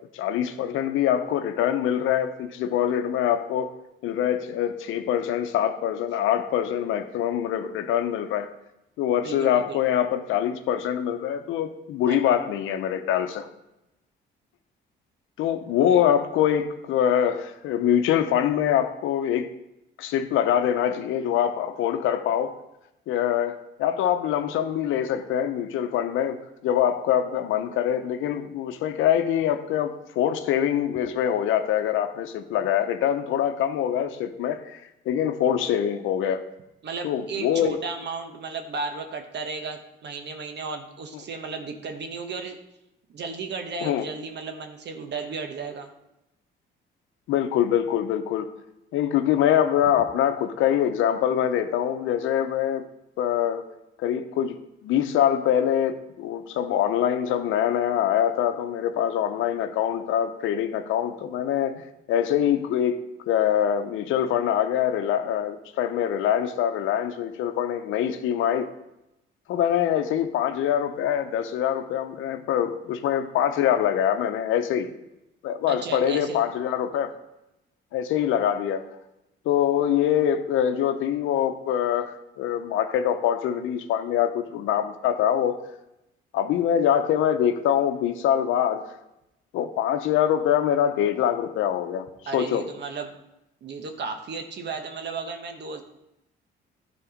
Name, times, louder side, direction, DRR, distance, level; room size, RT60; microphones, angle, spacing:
voice 1, 0.1-3.7 4.0-8.5 9.0-13.5 15.4-19.5 20.0-22.5 23.1-36.4 37.0-37.8 43.8-44.0 47.3-48.4 48.9-52.8 53.2-53.6 54.0-54.6 54.8-63.0 63.3-68.7 69.5-74.9 75.4-77.1 77.9-78.8 79.4-85.6 86.3-88.9 89.5-92.0 92.3-92.6, left 10 dB, 90° left, 9 dB, 0.7 m, -24 dB
voice 2, 9.2-9.8 12.0-12.2 36.8-42.6 43.1-45.9 75.7-76.4 92.3-93.1 93.6-95.8, right 4 dB, 60° right, 5 dB, 1.1 m, -34 dB
11.0 x 4.4 x 5.1 m, 0.90 s
cardioid pair, 90°, 20 cm